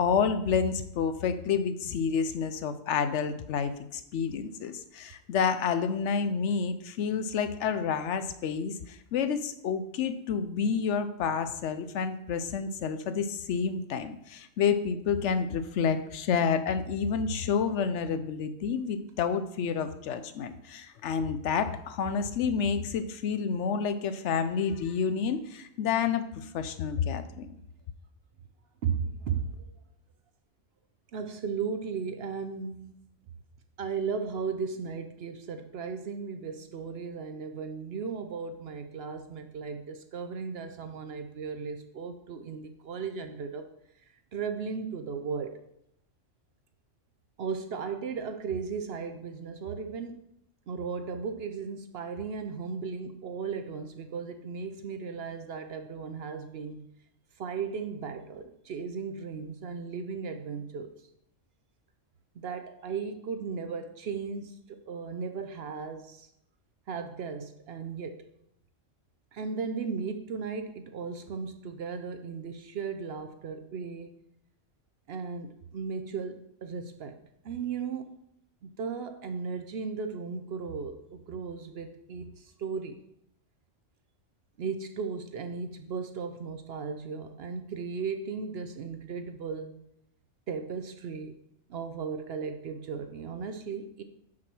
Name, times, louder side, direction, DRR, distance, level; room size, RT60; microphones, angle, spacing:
voice 1, 0.0-27.5, left 6 dB, 70° left, 10 dB, 0.9 m, -29 dB
voice 2, 28.8-29.7 31.1-33.0 33.8-43.7 44.3-45.6 47.4-50.2 50.7-56.9 57.4-60.9 62.4-66.3 66.9-68.3 69.3-74.1 75.1-77.2 77.4-78.1 78.6-83.0 84.6-89.8 90.5-91.4 91.7-94.0, right 5 dB, 65° right, 8 dB, 0.7 m, -36 dB
6.0 x 4.7 x 5.9 m, 0.75 s
omnidirectional pair, 1.3 m